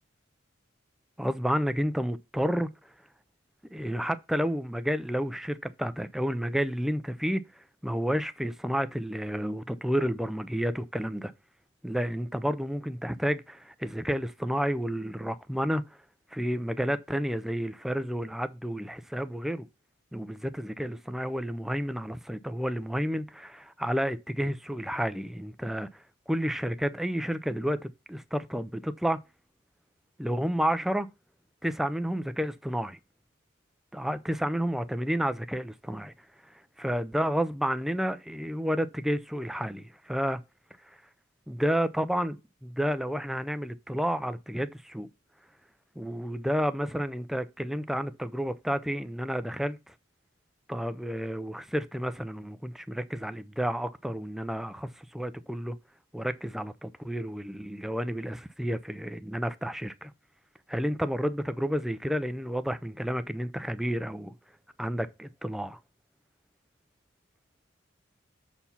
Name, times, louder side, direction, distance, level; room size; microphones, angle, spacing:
voice 1, 1.2-2.7 3.7-11.3 11.8-15.8 16.3-19.7 20.1-29.2 30.2-31.1 31.6-33.0 33.9-36.1 36.8-40.4 40.9-41.0 41.5-45.1 46.0-49.9 50.7-55.8 56.1-60.1 60.7-64.3 64.8-65.8, equal, ahead, 0.4 m, -31 dB
7.0 x 4.5 x 5.7 m
head